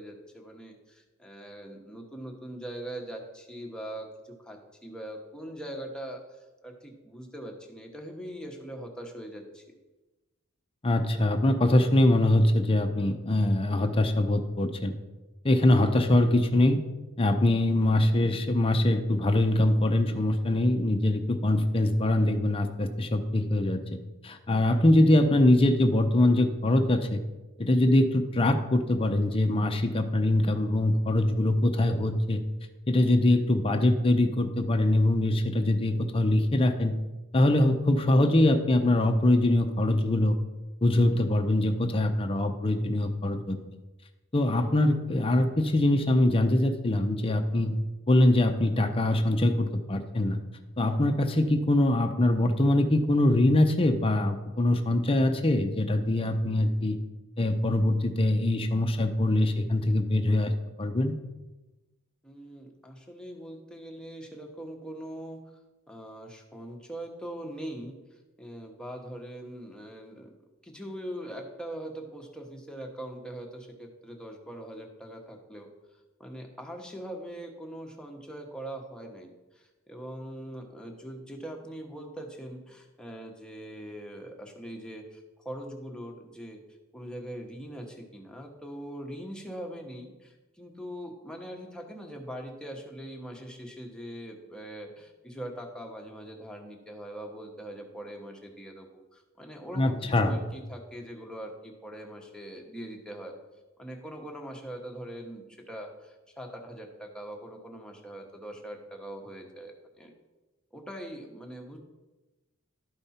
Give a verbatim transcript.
যাচ্ছে। মানে অ্যা নতুন, নতুন জায়গায় যাচ্ছি বা কিছু খাচ্ছি বা কোন জায়গাটা আ ঠিক বুঝতে পারছি না। এটা ভেবেই আসলে হতাশ হয়ে যাচ্ছি। আচ্ছা, আপনার কথা শুনেই মনে হচ্ছে যে আপনি অ্যা হতাশা বোধ করছেন। তো এখানে হতাশ হওয়ার কিছু নেই। অ্যা আপনি মাসে সে মাসে একটু ভালো ইনকাম করেন, সমস্যা নেই। নিজের একটু কনফিডেন্স বাড়ান, দেখবেন আস্তে, আস্তে সব ঠিক হয়ে যাচ্ছে। আর আপনি যদি আপনার নিজের যে বর্তমান যে খরচ আছে, এটা যদি একটু ট্রাক করতে পারেন যে মাসিক আপনার ইনকাম এবং খরচগুলো কোথায় হচ্ছে, এটা যদি একটু বাজেট তৈরি করতে পারেন এবং এ সেটা যদি কোথাও লিখে রাখেন, তাহলে হ খুব সহজেই আপনি আপনার অপ্রয়োজনীয় খরচগুলো বুঝে উঠতে পারবেন যে কোথায় আপনার অপ্রয়োজনীয় খরচ হচ্ছে। তো আপনার এ আরো কিছু জিনিস আমি জানতে চাচ্ছিলাম যে আপনি বললেন যে আপনি টাকা সঞ্চয় করতে পারছেন না। তো আপনার কাছে কি কোনো আপনার বর্তমানে কি কোনো ঋণ আছে বা কোনো সঞ্চয় আছে যেটা দিয়ে আপনি আরকি এ পরবর্তীতে এই সমস্যায় পড়লে সেখান থেকে বের হয়ে আসতে পারবেন? উম আসলেই বলতে গেলে সেরকম কোনো আ সঞ্চয় তো নেই। অ্যা বা ধরেন অ্যা কিছু একটা হয়তো পোস্ট অফিসের অ্যাকাউন্টে হয়তো সেক্ষেত্রে দশ বারো হাজার টাকা থাকলেও মানে আর সেভাবে কোনো সঞ্চয় করা হয় নাই। এবং আ য যেটা আপনি বলতেছেন অ্যা যে আসলে এই যে খরচগুলোর যে কোনো জায়গায় ঋণ আছে কিনা? তো ঋণ সেভাবে নেই। কিন্তু মানে আরকি থাকে না যে বাড়িতে আসলে এই মাসের শেষে যে অ্যা কিছু একটা টাকা মাঝে, মাঝে ধার নিতে হয় বা বলতে হয় যে পরের মাসে দিয়ে দেবো। মানে ওরকম আচ্ছা, কিছু আরকি থাকে যেগুলো আরকি পরের মাসে দিয়ে দিতে হয়। মানে কোনো, কোনো মাসে হয়তো ধরেন সেটা সাত আট হাজার টাকা বা কোনো, কোনো মাসে হয়তো দশ হাজার টাকাও হয়ে যায়। মানে ওটাই মানে বুঝ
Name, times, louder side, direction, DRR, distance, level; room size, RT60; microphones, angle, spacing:
voice 1, 0.0-9.7 62.2-65.5 65.9-70.3 70.6-75.7 76.2-86.6 86.9-103.3 103.8-110.1 110.7-111.8, right 1 dB, 5° left, 1 dB, 1.1 m, -42 dB
voice 2, 10.8-14.9 15.4-16.8 17.2-23.8 24.2-27.2 27.6-32.4 32.9-37.0 37.3-40.4 40.8-43.6 44.3-47.8 48.1-50.4 50.8-57.0 57.4-60.5 60.8-61.2 99.7-100.4, left 1 dB, 25° left, 5 dB, 0.7 m, -23 dB
12.0 x 5.3 x 4.3 m, 1.1 s
head